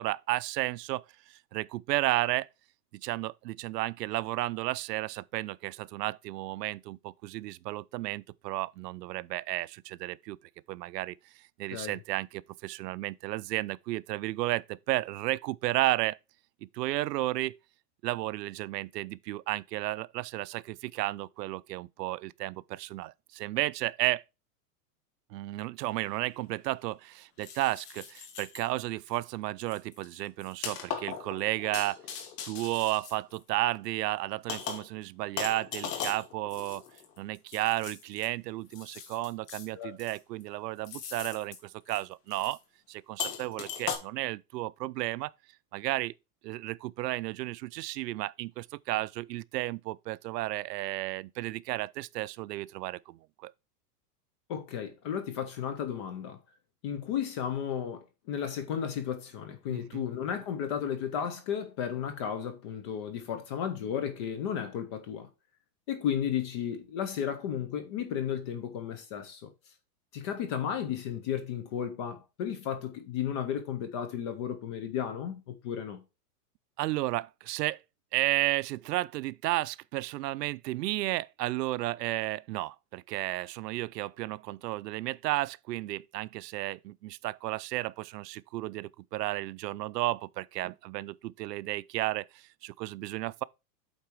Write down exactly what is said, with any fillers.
Ora ha senso recuperare diciando dicendo anche lavorando la sera, sapendo che è stato un attimo un momento un po' così di sballottamento, però non dovrebbe, ehm, succedere più, perché poi magari ne Okay. risente anche professionalmente l'azienda. Quindi, tra virgolette, per "recuperare" i tuoi errori, lavori leggermente di più anche la la la sera, sacrificando quello che è un po' il tempo personale. Se invece è Mhmm, non cioè o meglio, non hai completato le task per causa di forza maggiore, tipo ad esempio, non so, perché il collega tuo ha fatto tardi, ha ha dato le informazioni sbagliate, il capo non è chiaro, il cliente all'ultimo secondo ha cambiato idea e quindi il lavoro è da buttare, allora in questo caso no, sei consapevole che non è il tuo problema, magari r recupererai nei giorni successivi, ma in questo caso il tempo per trovare ehm, per dedicare a te stesso lo devi trovare comunque. Okay, allora ti faccio un'altra domanda. In cui siamo nella seconda situazione, quindi tu non hai completato le tue task per una causa appunto di forza maggiore che non è colpa tua e quindi dici: "La sera comunque mi prendo il tempo con me stesso." Ti capita mai di sentirti in colpa per il fatto che di non aver completato il lavoro pomeridiano, oppure no? Allora, se, ehm, si tratta di task personalmente mie, allora, ehm, no, perché sono io che ho pieno controllo delle mie task, quindi anche se m mi stacco la sera, poi sono sicuro di recuperare il giorno dopo, perché a avendo tutte le idee chiare su cosa bisogna fa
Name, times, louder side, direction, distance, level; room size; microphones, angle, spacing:
voice 1, 0.0-2.5 2.9-10.4 10.7-11.2 11.6-16.2 16.6-17.6 18.0-24.2 25.3-32.2 32.4-36.8 37.2-42.6 42.9-45.3 45.7-46.1 46.4-53.5 59.7-60.0 76.8-77.8 78.1-93.4, right 17 dB, 85° right, 0.6 m, -33 dB
sound 1, 25.9-26.0 27.4-28.7 29.1-29.3 29.7-33.8 34.5-35.0 35.4-38.3 38.7-39.7 40.0-40.4 40.8-41.6 41.9-42.0 42.3-42.6 43.2-44.0, left 7 dB, 70° left, 2.6 m, -39 dB
voice 2, 54.5-56.4 56.8-65.3 65.9-69.5 70.1-76.0, left 8 dB, 20° left, 0.4 m, -34 dB
8.4 x 4.0 x 4.5 m
supercardioid pair, 160°, 47 cm